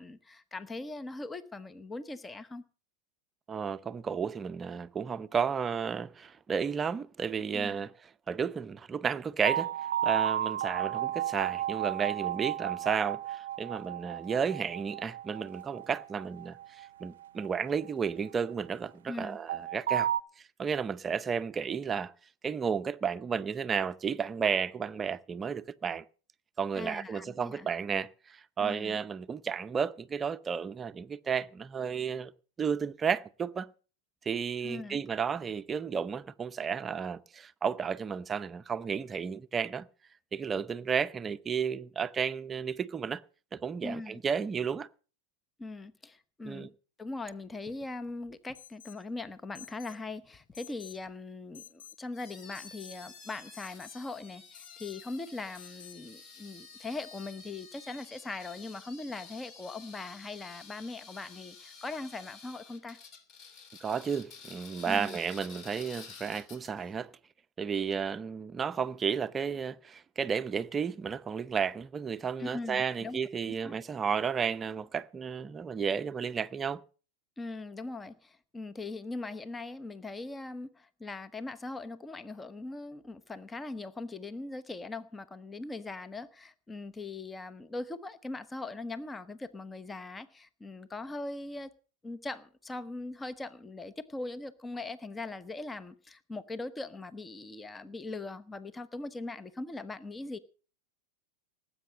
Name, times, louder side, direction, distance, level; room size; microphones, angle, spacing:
voice 1, 0.0-2.6 7.5-7.8 19.1-19.4 26.7-27.7 28.6-29.0 34.6-35.0 43.8-44.2 45.6-46.7 47.0-63.0 64.8-65.2 72.4-73.2 73.5-73.7 77.4-91.7 92.0-100.4, left 2 dB, 15° left, 1.0 m, -40 dB
voice 2, 3.5-7.9 8.3-9.7 10.0-16.6 17.0-20.1 20.6-22.1 22.4-26.0 26.6-32.3 32.6-33.7 34.3-39.9 40.3-43.2 43.5-44.9 46.4-46.7 63.8-67.1 67.6-76.8, right 6 dB, 20° right, 0.7 m, -32 dB
sound 1, 9.4-18.5 19.5-20.2, right 11 dB, 75° right, 0.6 m, -33 dB
Alarm, 48.5-49.0 49.5-50.0 50.5-51.0 51.5-52.0 52.5-53.0 53.5-54.0 54.5-55.0 55.5-56.0, left 10 dB, 75° left, 0.6 m, -51 dB
sound 2, 52.1-66.9, left 5 dB, 45° left, 3.0 m, -51 dB
18.5 x 8.6 x 6.5 m
hypercardioid pair, 100°, 0 cm